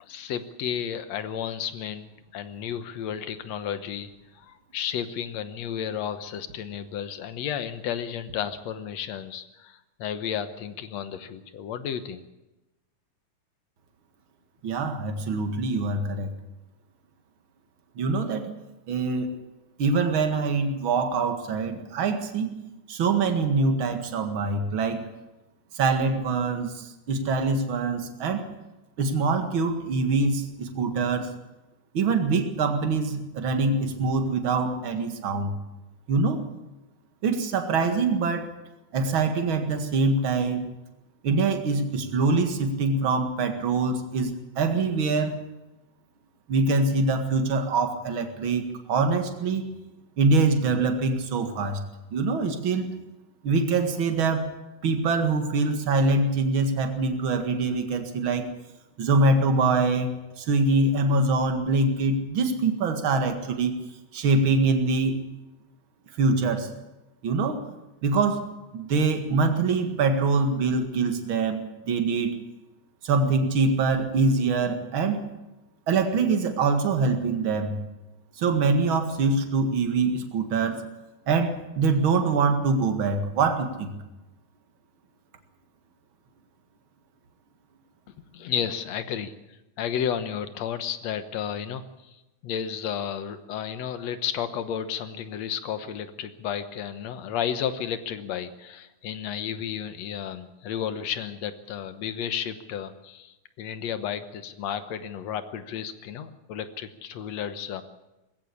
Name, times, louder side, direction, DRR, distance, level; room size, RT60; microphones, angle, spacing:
voice 1, 0.0-12.3 88.3-89.3 89.8-92.1 92.4-107.8, left 9 dB, 70° left, 11 dB, 2.2 m, -32 dB
voice 2, 14.6-16.3 18.0-18.5 18.9-19.3 19.8-22.5 22.9-25.0 25.7-28.5 29.0-31.3 31.9-35.5 36.1-36.4 37.2-38.5 38.9-40.7 41.2-45.4 46.5-49.6 50.2-51.8 52.1-52.9 53.4-54.5 54.8-58.5 59.0-60.1 60.4-63.7 64.1-65.2 66.2-66.7 67.2-67.6 68.0-68.4 68.7-72.3 73.0-75.3 75.9-77.8 78.4-80.8 81.3-83.9, right 3 dB, 45° right, 6 dB, 2.4 m, -24 dB
20.5 x 15.5 x 8.5 m, 1.0 s
omnidirectional pair, 3.4 m